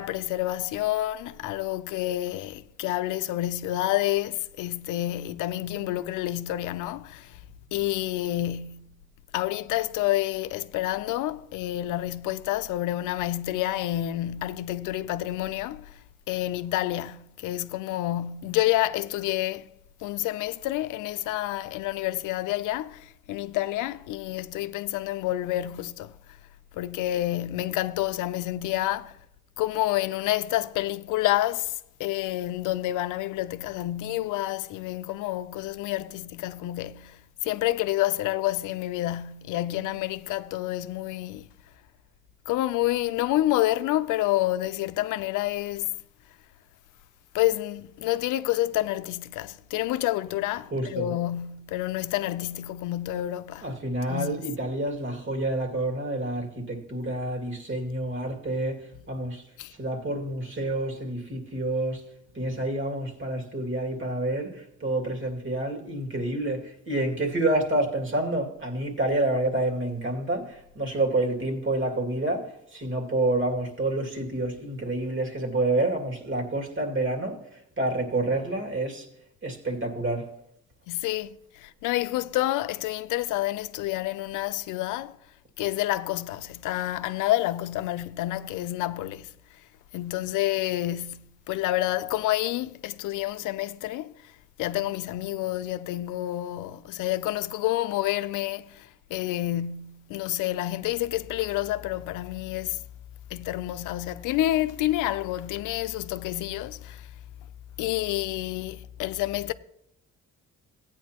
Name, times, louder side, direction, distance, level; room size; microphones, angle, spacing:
voice 1, 0.0-7.4 7.7-8.9 9.3-15.9 16.3-19.7 20.0-26.1 26.7-29.2 29.6-41.5 42.5-45.9 47.3-53.7 54.1-54.4 59.6-59.7 80.9-85.2 85.6-89.3 89.9-94.1 94.6-102.8 103.3-107.1 107.8-109.5, left 15 dB, 90° left, 0.5 m, -29 dB
voice 2, 50.7-51.1 53.6-59.4 59.7-62.0 62.3-79.1 79.4-80.3, right 2 dB, 40° right, 2.3 m, -28 dB
15.5 x 9.1 x 2.9 m
cardioid pair, 90°, 30 cm